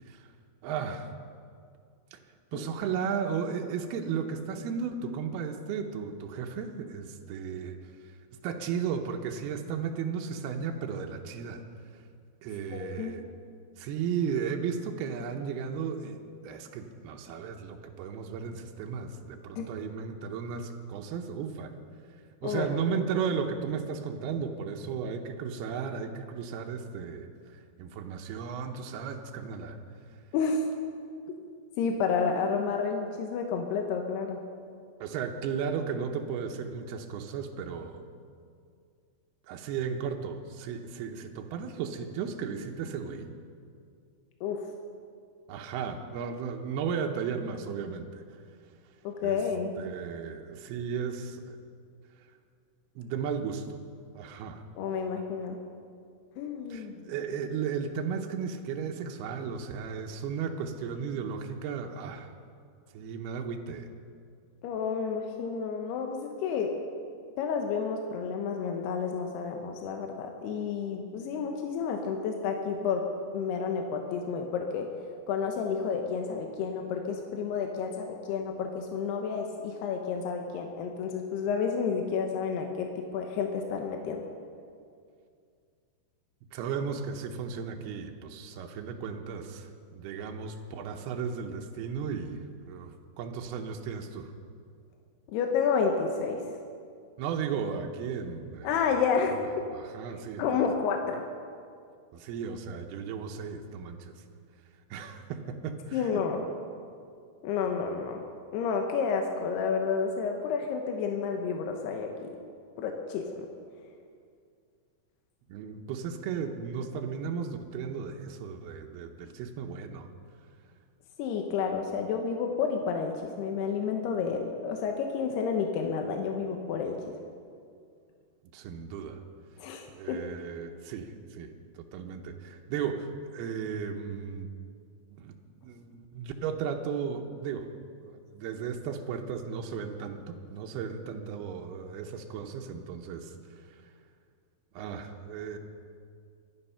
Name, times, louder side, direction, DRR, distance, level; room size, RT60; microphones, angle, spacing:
voice 1, 0.6-1.1 2.1-2.2 2.5-7.8 8.4-11.6 12.4-13.3 13.8-21.7 22.4-27.3 27.8-29.8 35.0-38.0 39.5-43.3 45.5-48.2 49.2-49.4 49.8-51.6 53.0-53.6 54.1-54.6 56.7-62.3 62.9-63.9 86.5-92.4 92.7-94.3 97.2-98.7 99.7-100.6 102.1-104.1 104.9-106.2 115.5-120.1 128.5-129.2 129.9-134.5 135.1-135.4 135.6-137.7 138.0-143.3 144.7-145.6, right 6 dB, 80° right, 3 dB, 2.9 m, -35 dB
voice 2, 12.7-13.2 19.6-19.7 22.4-22.7 30.3-30.6 31.8-34.4 44.4-44.6 49.0-49.8 54.8-55.6 56.4-57.1 64.6-66.8 67.4-73.1 73.3-74.9 75.3-84.3 95.3-96.4 98.6-99.6 100.4-101.2 105.9-106.4 107.4-108.2 108.5-112.3 112.8-113.3 121.2-127.1 129.6-130.2, left 6 dB, 85° left, 3 dB, 3.0 m, -30 dB
23.5 x 9.9 x 5.7 m, 2.3 s
omnidirectional pair, 4.6 m